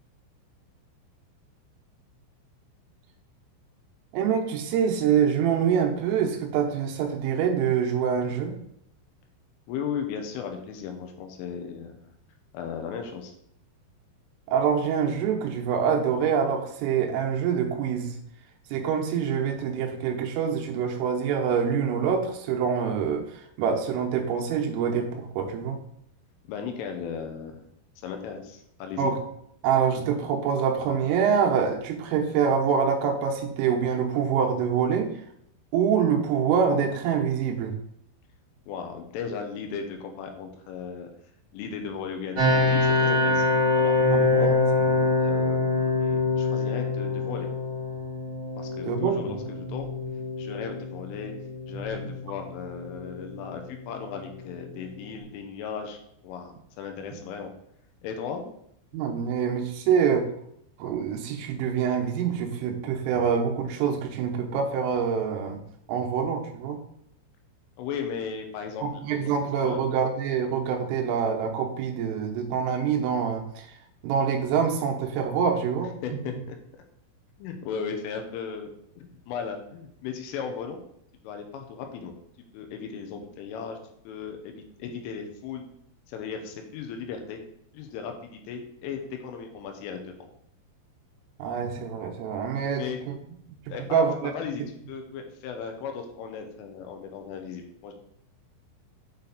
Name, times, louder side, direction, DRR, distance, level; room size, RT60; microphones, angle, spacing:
voice 1, 4.1-8.6 14.5-18.2 18.7-25.8 29.0-29.2 29.6-35.1 35.7-37.7 44.1-44.7 45.0-45.1 48.8-49.4 58.9-60.3 60.8-65.6 65.9-66.8 68.8-73.7 74.0-76.2 91.4-93.2 93.9-94.3, right 7 dB, 90° right, 2 dB, 3.5 m, -25 dB
voice 2, 9.7-12.0 12.5-13.3 26.5-27.6 28.0-29.1 38.7-41.1 41.5-44.5 45.2-47.5 48.6-49.9 50.4-51.3 51.7-57.5 58.0-58.5 67.8-69.3 69.6-69.8 76.0-76.6 77.4-80.8 81.2-82.1 82.5-83.8 84.0-85.6 86.1-87.4 87.7-90.1 92.8-93.0 93.7-97.9, left 6 dB, 90° left, 4 dB, 3.4 m, -36 dB
sound 1, 42.3-55.2, left 3 dB, 55° right, 0.9 m, -26 dB
8.4 x 4.1 x 4.0 m, 0.72 s
omnidirectional pair, 5.8 m